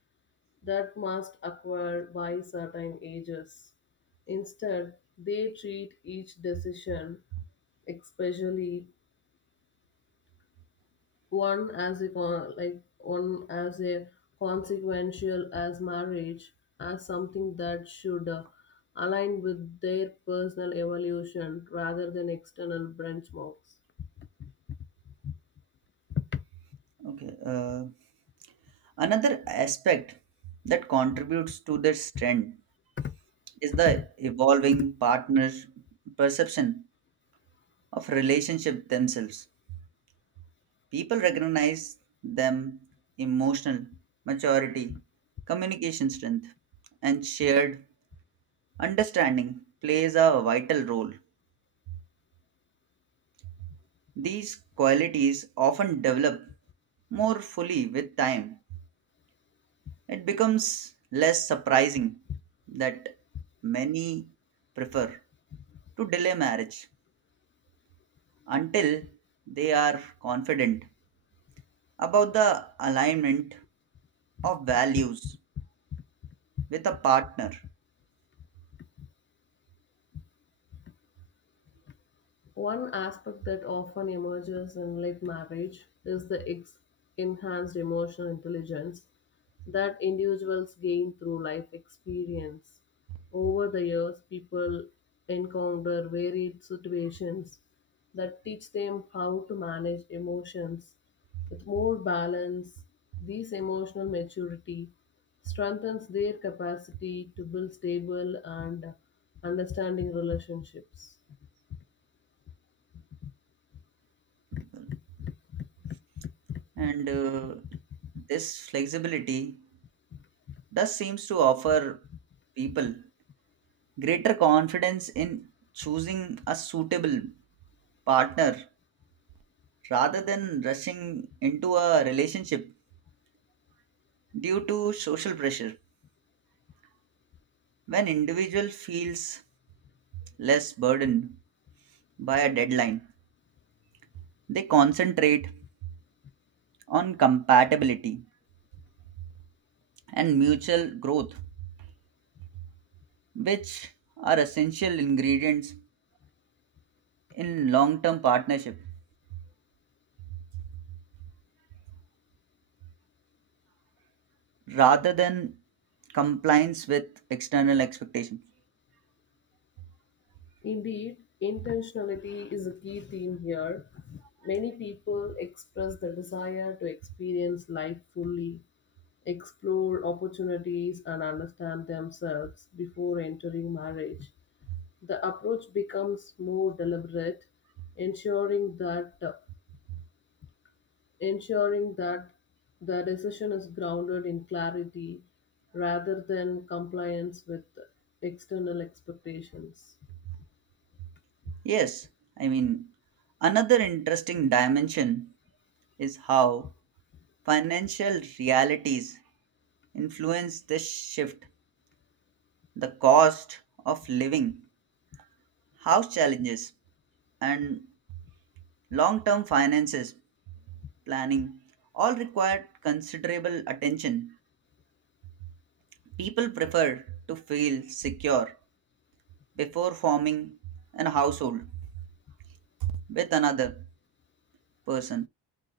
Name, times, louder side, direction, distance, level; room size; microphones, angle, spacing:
voice 1, 0.6-3.5 4.3-7.2 7.9-8.9 11.3-14.1 14.4-16.5 16.8-18.5 19.0-23.6 24.4-24.5 25.2-25.4 26.2-26.4 33.0-33.1 33.9-34.0 34.7-34.8 74.4-74.5 76.6-76.7 79.0-79.1 82.6-86.7 87.2-89.0 89.7-92.6 93.3-94.9 95.3-97.5 98.1-100.8 101.5-102.7 103.2-104.9 105.4-109.0 109.4-111.1 113.2-113.3 114.5-116.9 120.1-120.2 122.7-122.8 170.6-178.6 179.3-184.3 185.0-187.4 188.0-189.4 191.2-192.3 192.8-195.2 195.7-197.9 198.2-199.9, left 6 dB, 30° left, 0.4 m, -32 dB
voice 2, 27.0-27.9 29.0-30.1 30.6-32.6 33.6-35.7 36.1-36.8 37.9-39.4 40.9-41.9 42.2-42.8 43.2-43.9 44.3-45.0 45.5-46.5 47.0-47.8 48.8-51.2 54.2-56.5 57.1-58.6 60.1-62.2 62.7-63.1 63.6-64.3 64.8-65.2 66.0-66.8 68.5-69.1 69.5-70.8 72.0-73.6 74.4-75.2 76.7-77.6 114.7-114.9 116.8-117.6 118.3-119.6 120.7-122.0 122.6-123.0 124.0-125.5 125.8-127.3 128.1-128.6 129.8-132.7 134.3-135.8 137.9-139.4 140.4-141.3 142.2-143.1 144.5-145.5 146.9-148.2 150.1-151.4 153.4-153.9 154.2-155.8 157.4-158.8 164.7-165.5 166.1-168.4 201.6-202.1 202.4-202.9 203.4-205.3 206.0-206.7 207.5-209.2 209.9-211.4 212.8-213.6 213.9-214.6 215.8-216.7 217.4-217.9 218.9-220.1 221.1-221.6 221.9-224.3 226.2-228.6 229.6-230.6 230.9-231.7 233.1-233.8 234.9-235.3, right 8 dB, 55° right, 0.6 m, -26 dB
2.7 x 2.6 x 3.9 m
cardioid pair, 125°, 42 cm